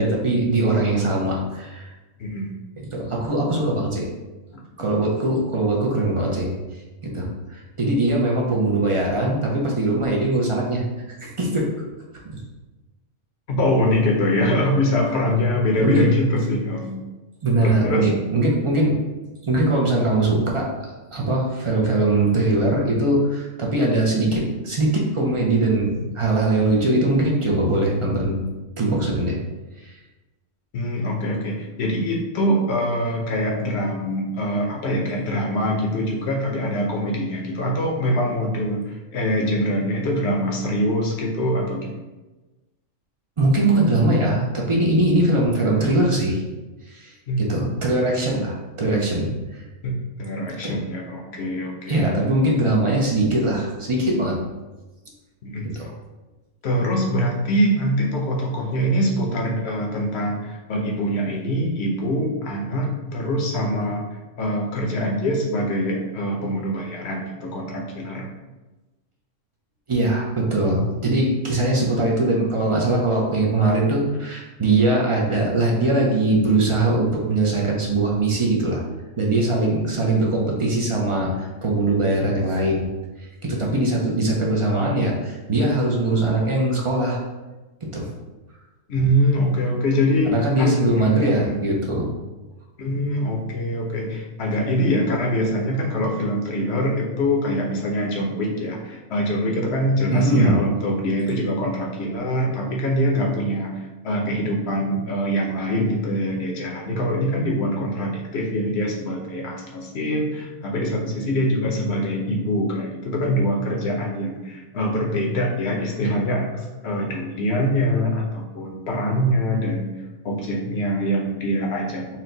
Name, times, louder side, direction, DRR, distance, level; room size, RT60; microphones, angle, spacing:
voice 1, 0.0-1.9 2.8-4.1 4.8-6.5 7.0-10.8 11.2-11.7 12.2-12.4 15.8-16.0 17.4-19.0 19.5-28.4 28.8-29.4 29.8-30.0 43.4-46.4 46.9-49.6 50.6-50.8 51.9-54.4 55.8-55.9 69.9-78.8 79.2-82.9 83.2-87.2 87.8-88.1 90.3-92.1 100.1-100.5, right 2 dB, 40° right, -2 dB, 0.4 m, -21 dB
voice 2, 2.2-2.5 13.5-17.0 17.6-18.1 30.7-42.0 47.3-47.6 49.8-49.9 50.2-52.1 55.4-55.7 56.6-64.1 64.4-68.3 88.9-91.6 92.8-119.9 120.2-122.2, equal, 60° left, 0 dB, 1.0 m, -24 dB
4.3 x 2.2 x 3.9 m, 1.1 s
omnidirectional pair, 1.4 m